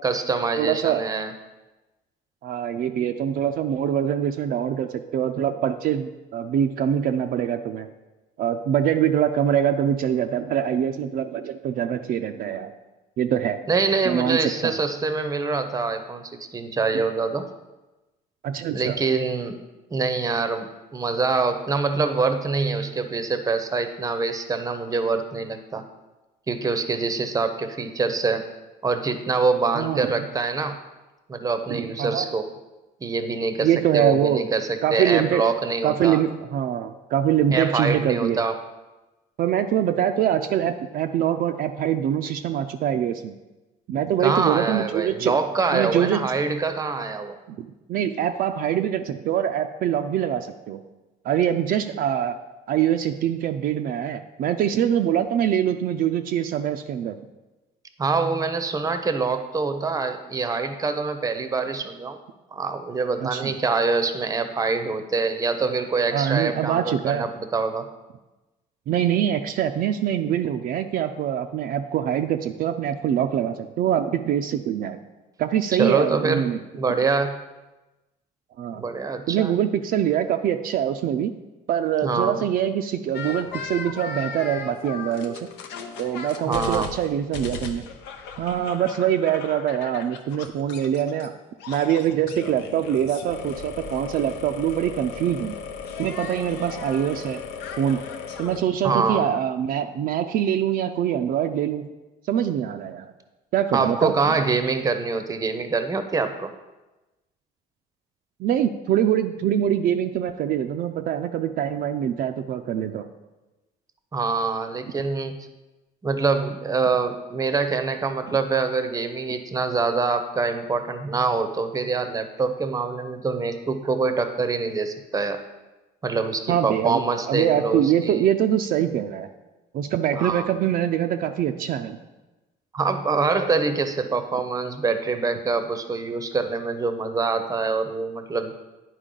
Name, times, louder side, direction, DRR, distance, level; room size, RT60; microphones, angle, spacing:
voice 1, 0.0-1.3 13.7-17.5 18.7-19.6 19.9-25.8 26.5-28.5 28.8-30.8 31.3-32.5 33.0-33.7 33.9-36.2 37.5-38.6 44.2-47.4 58.0-62.2 62.5-67.9 75.8-76.4 76.7-77.4 78.7-79.5 82.0-82.4 86.4-86.9 98.8-99.3 103.7-106.5 114.1-115.4 116.0-125.4 126.0-128.2 130.1-130.5 132.7-138.5, right 4 dB, 20° right, 8 dB, 0.6 m, -25 dB
voice 2, 0.6-1.0 2.4-7.9 8.4-12.7 13.2-13.6 14.0-14.7 16.9-17.0 18.4-19.0 29.7-30.1 31.7-32.3 33.6-34.4 34.8-35.4 35.8-38.4 39.4-43.4 43.9-45.4 45.7-46.2 47.5-50.8 51.2-52.4 52.7-57.2 63.2-63.6 66.1-67.3 68.9-75.0 75.4-76.6 78.6-78.8 79.3-81.3 81.7-85.5 86.0-87.8 88.4-91.3 91.7-95.6 96.0-97.4 97.8-98.0 98.4-101.9 102.3-103.1 103.5-104.1 108.4-113.1 126.5-127.0 127.3-129.3 129.7-132.0, right 10 dB, 60° right, 6 dB, 0.4 m, -24 dB
sound 1, 83.1-91.3 91.6-98.6, left 5 dB, 85° left, 0.7 m, -36 dB
10.0 x 4.4 x 3.8 m, 1.1 s
cardioid pair, 110°, 17 cm